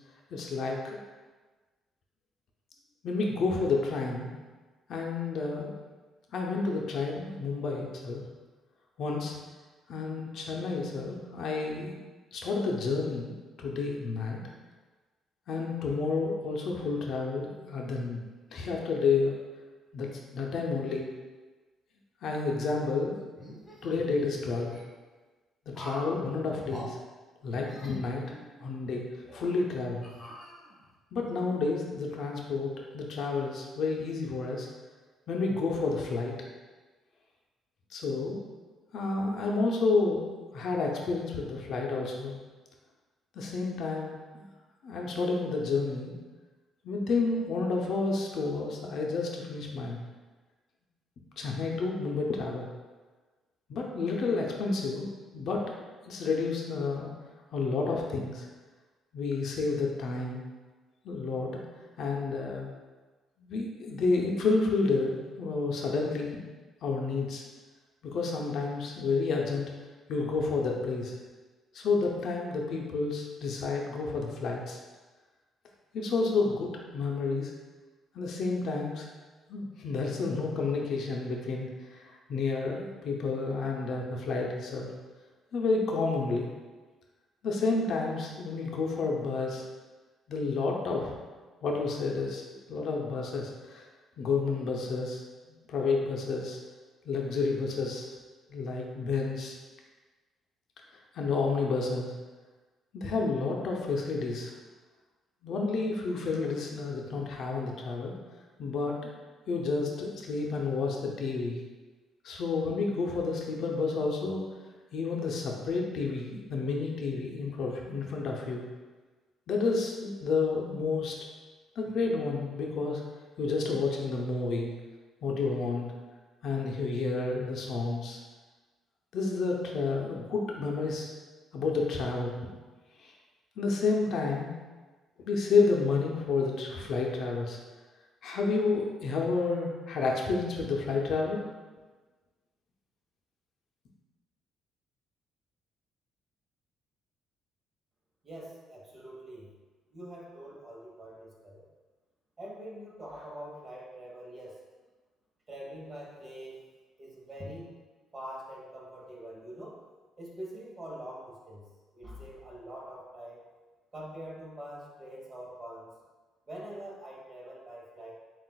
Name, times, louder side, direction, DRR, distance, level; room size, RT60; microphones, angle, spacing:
voice 1, 0.3-1.0 3.0-4.3 4.9-5.7 6.3-8.2 9.0-9.4 9.9-12.0 12.3-13.3 13.6-14.4 15.5-18.2 18.5-19.4 19.9-21.1 22.2-23.2 23.8-24.8 25.7-27.0 27.4-28.2 28.6-29.0 29.3-30.0 31.1-34.7 35.3-36.3 37.9-38.4 38.9-42.3 43.3-44.5 44.8-46.1 46.8-50.0 51.4-52.7 53.7-55.1 55.3-55.6 56.1-57.1 57.5-58.5 59.1-60.4 61.0-61.6 62.0-62.7 63.4-66.4 66.8-67.4 68.0-69.7 70.1-71.2 71.7-74.8 75.9-77.5 78.1-79.1 79.5-84.9 85.5-86.5 87.4-89.6 90.3-91.1 91.6-92.4 92.7-93.9 94.2-96.6 97.0-98.1 98.5-99.5 101.1-102.1 102.9-104.5 105.4-108.1 108.6-109.0 109.5-111.6 112.2-114.5 114.9-118.7 119.5-121.1 121.8-123.0 123.4-124.7 125.2-125.9 126.4-128.2 129.1-131.1 131.5-132.4 133.0-133.1 133.6-134.5 135.2-137.6 138.2-141.4, left 4 dB, 65° left, 0 dB, 0.6 m, -30 dB
sound 1, 23.4-24.8 25.7-26.2 26.7-26.9 27.5-28.7 29.2-29.3 30.0-30.9, left 1 dB, 10° left, 1.4 m, -44 dB
voice 2, 148.2-149.5 149.9-151.6 152.4-154.6 155.5-156.6 157.0-157.7 158.1-159.8 160.2-161.6 161.9-163.4 163.9-165.9 166.5-168.1, right 1 dB, 30° right, -2 dB, 1.2 m, -44 dB
7.3 x 2.5 x 2.3 m, 1.3 s
cardioid pair, 95°, 0 cm